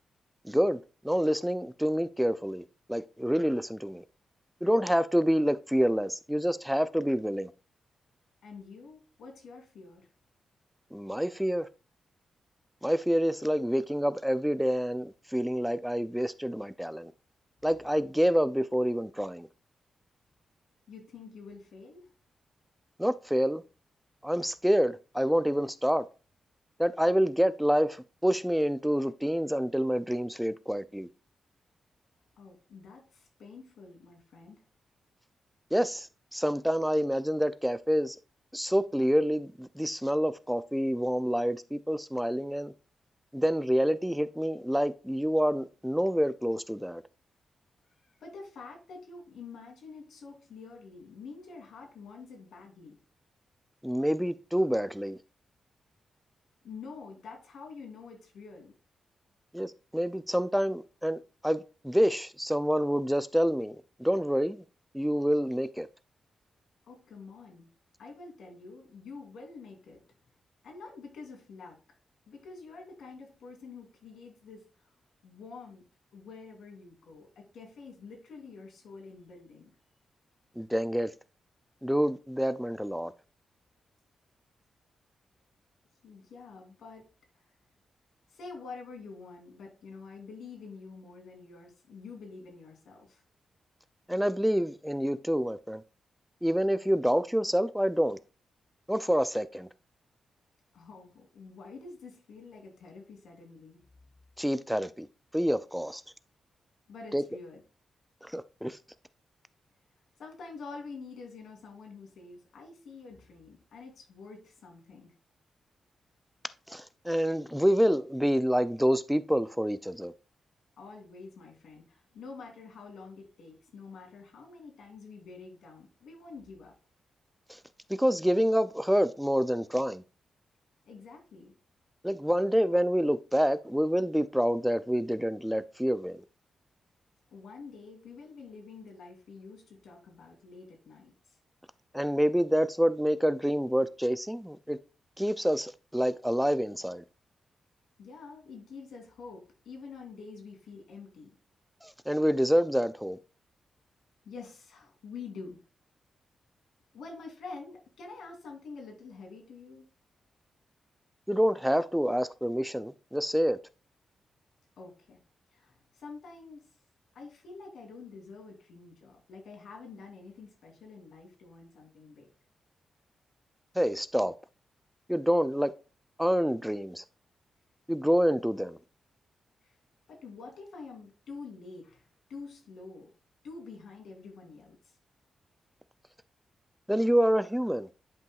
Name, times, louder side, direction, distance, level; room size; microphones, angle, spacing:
voice 1, 0.4-0.8 1.0-2.6 2.9-4.0 4.6-7.5 10.9-11.7 12.8-17.1 17.6-19.5 23.0-23.6 24.2-26.1 26.8-31.1 35.7-38.2 38.5-42.7 43.3-47.0 53.8-55.2 59.5-64.6 64.9-65.9 80.6-81.1 81.8-83.1 94.1-95.8 96.4-98.2 98.9-99.7 104.4-105.1 105.3-106.0 107.1-107.2 108.2-108.8 116.7-120.1 127.5-127.6 127.9-130.0 132.0-136.2 141.9-144.8 145.2-147.0 151.8-153.2 161.3-163.6 173.8-174.3 175.1-175.7 176.2-177.0 177.9-178.8 186.9-187.9, equal, ahead, 0.3 m, -27 dB
voice 2, 8.4-10.1 20.9-22.1 32.4-34.6 48.2-53.0 56.6-58.7 66.8-67.7 68.0-70.1 70.6-71.8 72.3-74.7 75.2-75.8 76.1-79.7 86.0-87.0 88.3-93.2 100.7-103.8 106.9-107.6 110.2-115.1 120.8-126.7 130.9-131.5 137.3-141.4 148.0-151.4 154.2-155.6 156.9-159.8 164.8-165.2 165.5-166.6 167.1-172.3 179.6-179.8 180.1-183.1 183.4-184.9, left 4 dB, 85° left, 3.0 m, -47 dB
10.5 x 5.7 x 2.3 m
wide cardioid pair, 160°, 0 cm